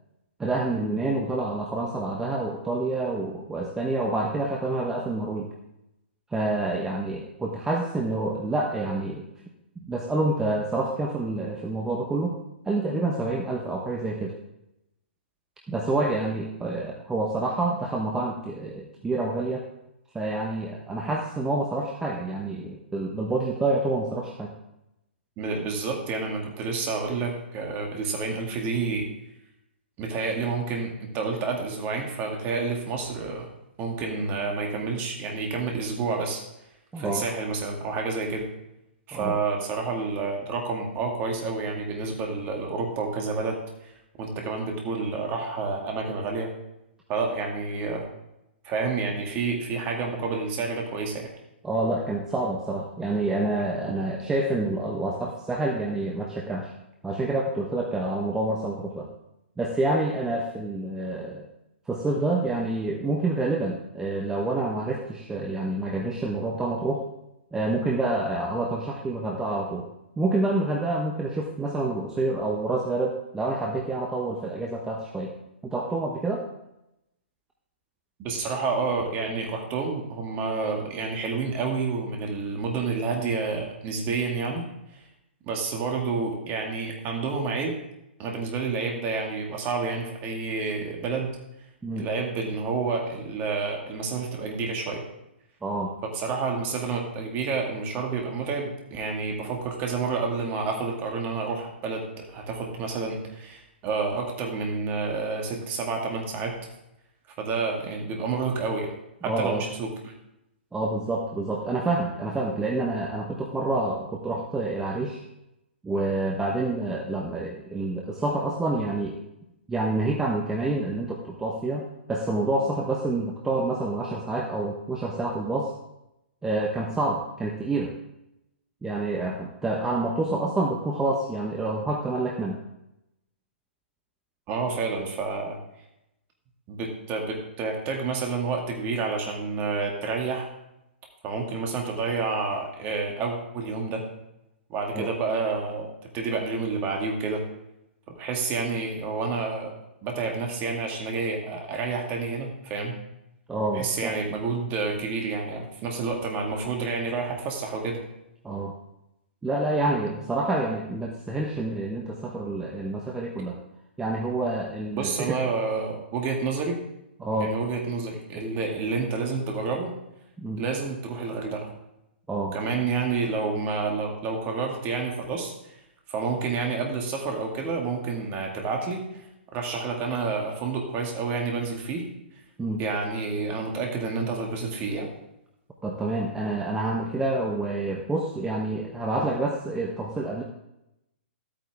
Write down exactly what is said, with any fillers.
بدأها من اليونان وطلع على فرنسا بعدها وإيطاليا و- وأسبانيا، وبعد كده ختمها بقى في النرويج. فيعني كنت حاسس إنه لأ يعني، بسأله أنت صرفت كام في ال- في الموضوع ده كله؟ قال لي تقريبا سبعين ألف أو حاجة زي كده. بس هو يعني آه، هو بصراحة دخل مطاعم ك- كبيرة وغالية، فيعني أنا حاسس إن هو ما صرفش حاجة، يعني بال- بالبادجت ده يعتبر ما صرفش حاجة. ب- بالظبط، يعني انا كنت لسه اقول لك السبعين الف دي متهيألي ممكن، انت قلت قعد اسبوعين، فمتهيألي في مصر آه، ممكن آه، ما يكملش، يعني يكمل اسبوع بس في اه. الساحل مثلا او حاجه زي كده. اه. فبصراحه ال- الرقم اه كويس قوي يعني بالنسبه ل- لاوروبا وكذا بلد، وانت كمان بتقول راح آه، اماكن غاليه. فلا يعني آه، فاهم، يعني في في حاجه مقابل السعر ده كويسه يعني. اه لا كانت صعبة بصراحة، يعني أنا أنا شايف إن ال- الأسعار في الساحل يعني ما تشجعش، عشان كده كنت قلت لك على موضوع مرسى مطروح ده. بس يعني أنا في ال- في الصيف ده يعني ممكن غالبا آه، لو أنا ما عرفتش يعني ما عجبنيش الموضوع بتاع مطروح، آه، ممكن بقى على ترشح لي الغردقة على طول. ممكن بقى من الغردقة ممكن أشوف مثلا القصير أو راس غارب لو أنا حبيت يعني أطول في الأجازة بتاعتي شوية. أنت رحتهم قبل كده؟ بصراحه اه يعني رحتهم هم، يعني حلوين قوي ومن المدن الهاديه نسبيا يعني. بس برضو يعني عندهم عيب، انا بالنسبه لي العيب ده يعني بيبقى صعب يعني في اي بلد. مم. العيب ان هو ال- المسافه بتبقى كبيره شويه. اه. فبصراحه المسافه لما بتبقى كبيره المشوار بيبقى متعب، يعني بفكر كذا مره قبل ما اخد القرار ان انا اروح بلد هتاخد مثلا آه، اكتر من آه، ست سبعة تمن ساعات. فده يعني بيبقى مرهق قوي يعني اه. حتى لو مش اه. هسوق. اه بالظبط بالظبط، انا فاهمك انا فاهمك لان انا انا كنت في مره كنت رحت العريش، وبعدين آه، لما ال- السفر اصلا يعني، يعني ناهيك عن الكمائن اللي انت كنت بتقف فيها، بس موضوع السفر بس انك تقعد مثلا عشر ساعات او اتناشر ساعه في الباص، آه، كانت صعبه كانت تقيله. يعني آه، انت على ما توصل اصلا بتكون خلاص يعني الارهاق تملك منك. اه فعلا. ف بت بتحتاج مثلا وقت كبير علشان آه، تريح. فممكن مثلا تضيع آه، أول يوم ده، وبعد كده اه. بقى تبتدي بقى من اليوم اللي بعديه وكده. فبحس يعني هو أنا بتعب نفسي يعني عشان أجي أريح تاني هنا، فاهم. اه. بحس يعني لا. مجهود آه، كبير يعني في نفس الوقت، مع المفروض يعني رايح أتفسح وكده. اه. لا لا يعني بصراحه يعني ما تستاهلش ان إن انت تسافر المسافه دي كلها. يعني هو بص أنا الفكره. آه، وجهة نظري، يعني اه. وجهة نظري اللي, اللي أنت لازم تجربه، مم. لازم تروح الغردقة. اه. وكمان يعني لو ما لو, لو قررت يعني خلاص، فممكن يعني قبل السفر او كده ممكن آه، تبعتلي ارشح لك انا فندق كويس قوي يعني بنزل فيه. مم. يعني انا متأكد ان انت هتتبسط فيه يعني. طب تمام، انا انا هعمل كده، وبص يعني هبعت لك بس التفاصيل قبل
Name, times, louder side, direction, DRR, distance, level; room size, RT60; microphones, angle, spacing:
voice 1, 0.4-5.5 6.3-9.3 9.8-12.4 12.6-14.3 15.7-19.6 20.1-24.5 36.9-37.2 39.1-39.4 51.6-56.7 57.0-59.1 59.6-61.5 61.9-67.1 67.5-69.9 70.2-75.3 75.6-76.4 91.8-92.1 95.6-95.9 109.3-109.6 110.7-115.2 115.8-119.2 119.7-125.7 126.4-127.9 128.8-132.6 144.9-145.1 153.5-154.1 158.4-158.7 159.4-163.6 164.0-165.4 167.2-167.5 170.4-170.6 172.3-172.5 182.6-182.8 185.8-190.4, right 2 dB, 10° right, -1 dB, 1.0 m, -28 dB
voice 2, 25.4-29.1 30.0-33.5 33.8-36.4 37.0-38.5 39.1-43.9 44.2-46.5 47.1-48.1 48.6-51.3 78.2-84.7 85.4-87.8 88.2-91.3 92.0-95.0 96.1-106.6 107.4-108.9 109.2-110.1 134.5-135.6 136.7-140.5 141.2-144.1 144.7-147.5 148.1-149.7 150.0-152.9 153.7-158.0 164.9-166.8 167.4-169.9 170.6-171.7 172.5-175.5 176.1-179.2 179.5-182.1 182.8-185.1, right 4 dB, 30° right, 1 dB, 2.2 m, -29 dB
13.5 x 8.7 x 3.6 m, 0.87 s
figure-of-eight pair, 120°, 6 cm